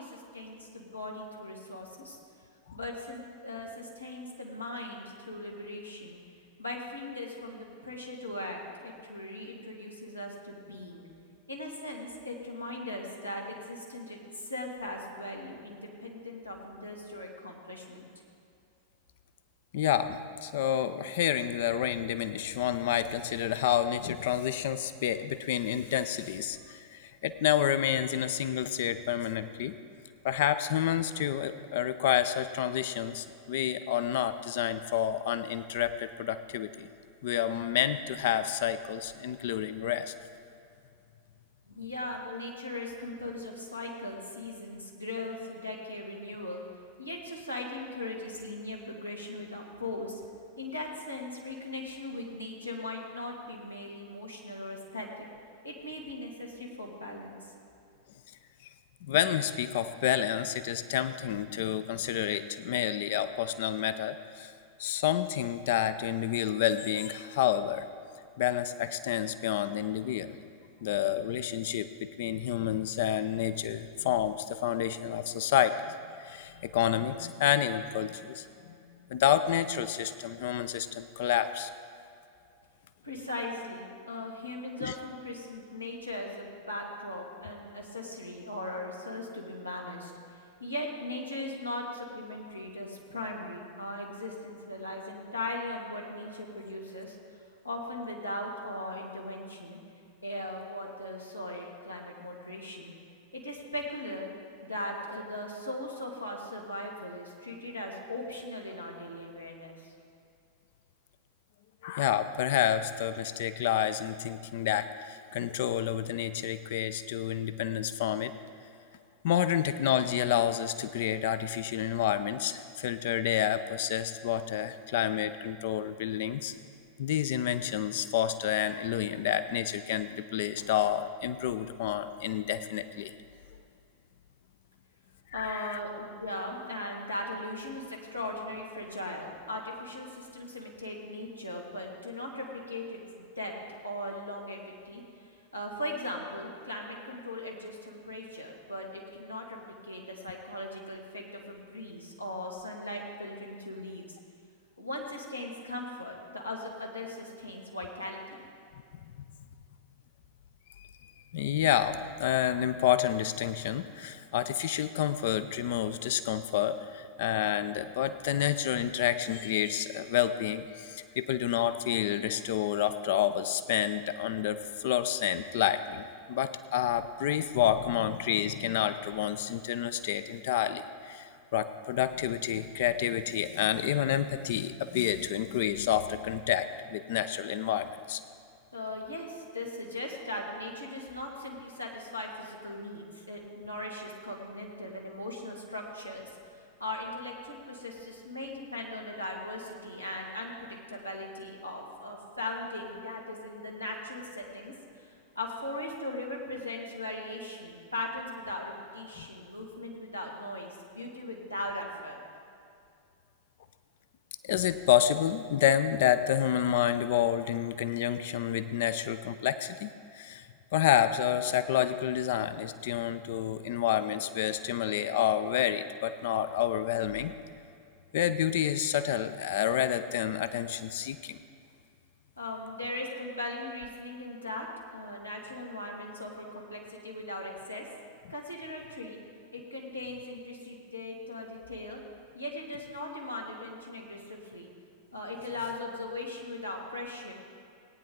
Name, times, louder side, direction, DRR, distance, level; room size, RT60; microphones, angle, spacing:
voice 1, 0.0-2.2 2.7-6.2 6.6-11.1 11.5-18.1 41.7-46.6 47.0-50.2 50.6-55.3 55.6-57.4 83.0-97.2 97.6-99.8 100.2-102.9 103.3-104.3 104.6-109.9 130.6-130.7 135.3-143.5 143.8-154.2 154.8-158.4 188.7-212.2 232.4-234.7 234.9-237.9 238.3-239.2 239.5-242.0 242.3-244.7 245.1-247.3, left 2 dB, 85° left, -1 dB, 1.8 m, -39 dB
voice 2, 19.7-29.8 30.2-36.9 37.2-40.1 42.3-42.4 59.0-64.5 64.8-67.9 68.4-70.4 70.8-71.9 72.2-75.8 76.2-78.5 79.1-81.7 84.8-84.9 111.8-118.3 119.2-126.5 127.0-133.1 135.3-135.8 160.8-160.9 161.3-176.0 176.3-188.2 209.2-209.3 214.4-220.5 220.7-227.3 228.1-231.4, left 11 dB, 55° left, 12 dB, 0.5 m, -29 dB
18.0 x 9.4 x 3.8 m, 2.4 s
figure-of-eight pair, 90°, 0 cm